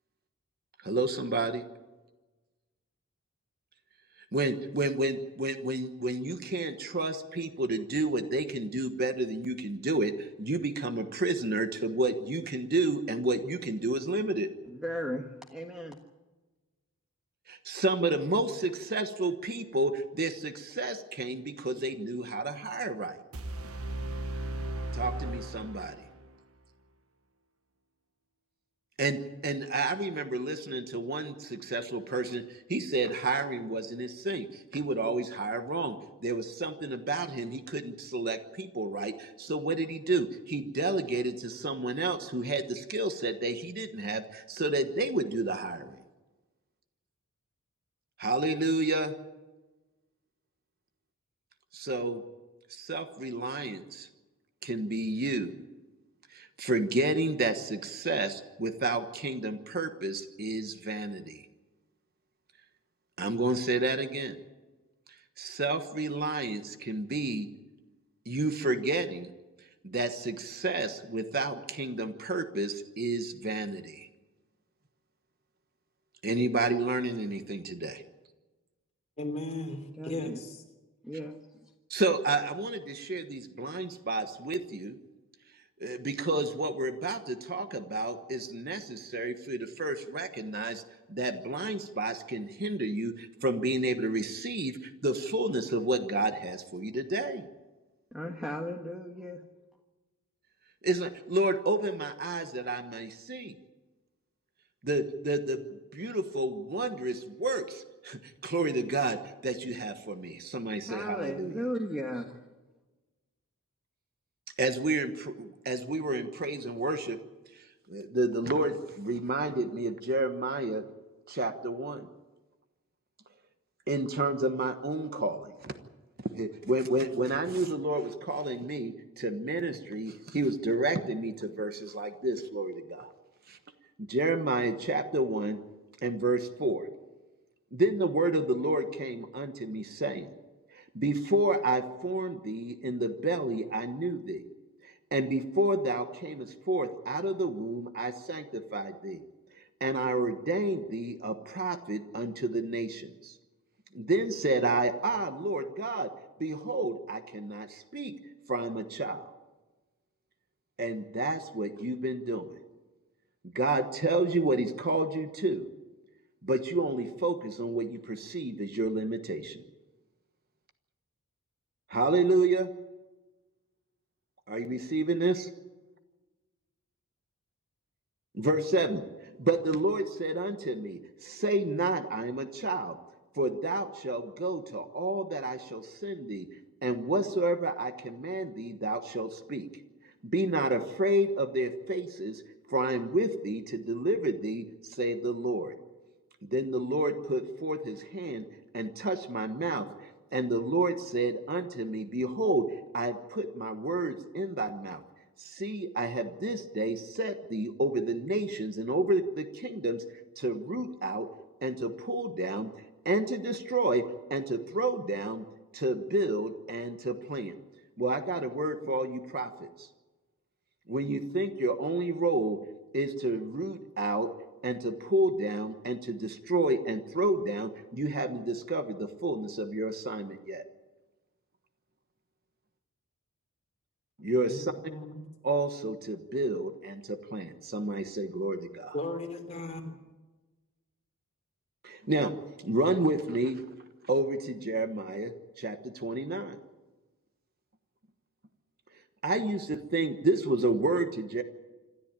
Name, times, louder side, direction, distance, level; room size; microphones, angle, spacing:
voice 1, 0.8-1.6 4.3-14.5 17.5-23.2 24.9-26.0 29.0-36.0 36.2-46.0 48.2-49.1 51.7-52.2 52.7-54.1 54.6-55.5 56.3-61.4 63.2-64.4 65.4-67.5 68.3-69.3 69.8-74.1 76.2-78.0 81.9-85.0 85.8-90.8 91.1-97.5 100.8-103.5 104.8-105.6 105.9-111.5 114.6-117.2 117.9-120.8 121.3-122.1 123.9-125.7 126.3-133.1 133.5-133.6 134.0-135.6 136.0-136.9 137.7-140.3 140.7-144.4 144.8-149.2 149.8-153.3 153.9-156.1 156.4-158.1 158.5-159.2 160.8-162.5 163.4-165.7 166.4-169.6 171.9-172.7 174.5-175.5 178.3-183.0 183.3-186.5 186.8-189.7 190.2-192.4 192.7-195.7 196.4-198.4 198.7-199.9 200.3-202.7 202.9-205.0 205.4-210.0 210.4-211.3 211.6-212.7 213.0-214.0 214.3-215.4 215.7-217.5 218.0-219.9 220.9-222.6 222.9-224.3 224.6-230.6 234.2-234.7 235.4-238.9 241.8-242.3 242.6-243.6 244.1-246.6 249.2-251.4, right 2 dB, 45° right, 1.2 m, -30 dB
voice 2, 14.7-16.0 80.0-80.4 81.0-81.4 98.1-99.4 110.9-112.4, equal, 5° right, 1.4 m, -36 dB
sound 1, 23.3-26.3, right 1 dB, 75° right, 1.2 m, -36 dB
voice 3, 79.2-80.6 234.5-235.2 238.9-240.0, left 2 dB, 30° left, 3.2 m, -37 dB
27.0 x 13.0 x 9.0 m
head